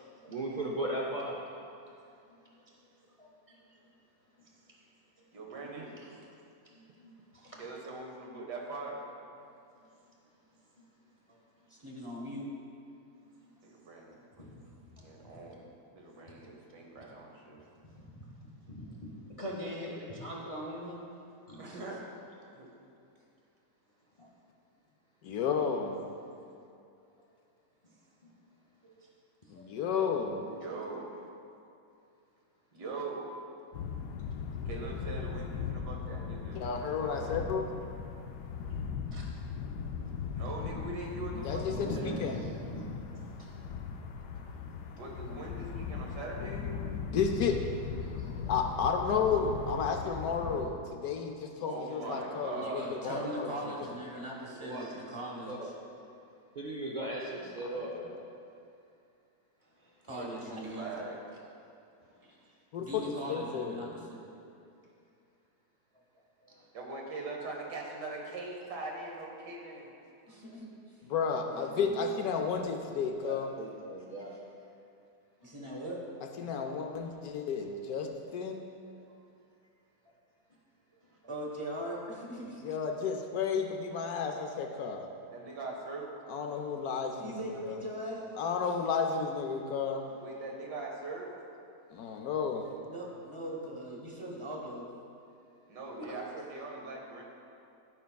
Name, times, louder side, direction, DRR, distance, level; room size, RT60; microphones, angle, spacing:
voice 1, 0.3-1.3 5.8-5.9 54.6-54.9 55.5-55.7 56.6-57.9 73.2-74.3, right 1 dB, 65° right, -4 dB, 0.4 m, -37 dB
voice 2, 5.3-6.1 7.6-9.0 13.6-14.6 15.0-15.7 15.9-17.6 21.6-22.0 22.5-22.7 30.6-31.2 32.7-33.3 34.7-37.4 40.3-41.6 41.9-42.3 45.0-46.7 51.6-53.5 60.2-61.2 66.7-69.9 85.3-86.1 90.2-91.3 95.7-97.2, right 3 dB, 80° right, -1 dB, 1.7 m, -41 dB
voice 3, 6.7-7.6 13.1-13.2 14.4-14.5 14.9-15.3 17.8-17.9 18.4-19.1 19.4-21.0 21.5-21.6 30.3-30.8 39.1-39.2 41.7-43.5 44.5-44.7 48.0-48.5 59.8-59.9 62.1-62.2 66.5-66.7 70.3-70.4 75.4-75.6 81.1-81.2 96.0-96.2, equal, 40° left, -4 dB, 0.5 m, -43 dB
voice 4, 11.8-12.5 15.1-15.3 21.6-21.8 24.2-24.3 26.4-26.5 28.8-29.0 29.5-29.6 36.9-37.0 44.0-44.1 49.3-49.4 52.5-55.7 60.0-60.9 62.8-64.4 66.4-66.6 70.3-70.7 71.5-72.6 73.8-73.9 75.4-76.0 81.2-82.8 87.2-88.3 88.6-88.7 92.8-94.9, right 1 dB, 20° right, -3 dB, 1.0 m, -41 dB
voice 5, 25.2-26.0 29.5-30.5 36.6-37.7 41.4-42.3 45.6-45.7 47.1-47.6 48.5-53.5 57.6-58.2 62.7-64.1 71.1-73.5 76.4-78.6 82.6-85.1 86.3-87.3 87.6-87.8 88.4-90.0 91.9-92.7, left 6 dB, 70° left, 3 dB, 1.0 m, -32 dB
sound 1, 33.7-50.7, left 6 dB, 90° left, 1.2 m, -39 dB
12.5 x 5.6 x 2.3 m, 2.6 s
omnidirectional pair, 1.7 m